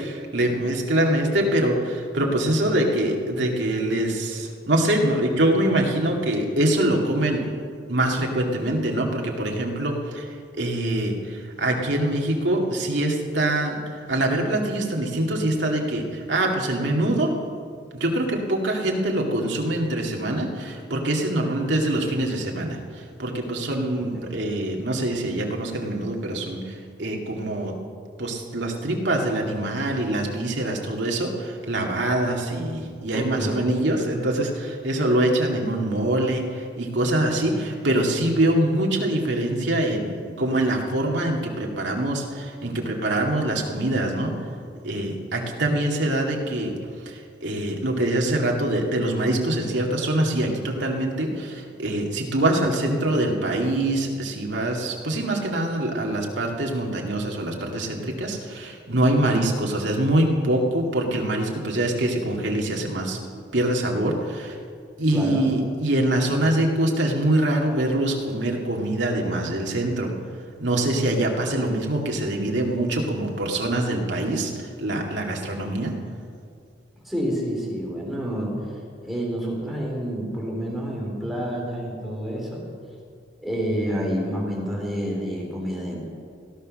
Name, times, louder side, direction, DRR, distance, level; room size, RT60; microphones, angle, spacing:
voice 1, 0.0-7.5 7.9-10.2 10.6-13.8 14.1-17.3 17.9-22.8 23.2-26.7 27.0-27.7 28.2-40.1 40.4-44.3 44.8-46.8 47.1-63.2 63.5-64.6 65.0-70.1 70.6-74.5 74.8-75.9, right 1 dB, 70° right, 0 dB, 2.2 m, -24 dB
voice 2, 24.0-24.3 33.1-33.5 61.5-61.6 65.1-65.5 77.1-78.6 79.0-82.6 83.4-86.0, equal, ahead, -3 dB, 3.3 m, -28 dB
17.5 x 12.0 x 6.4 m, 2.3 s
head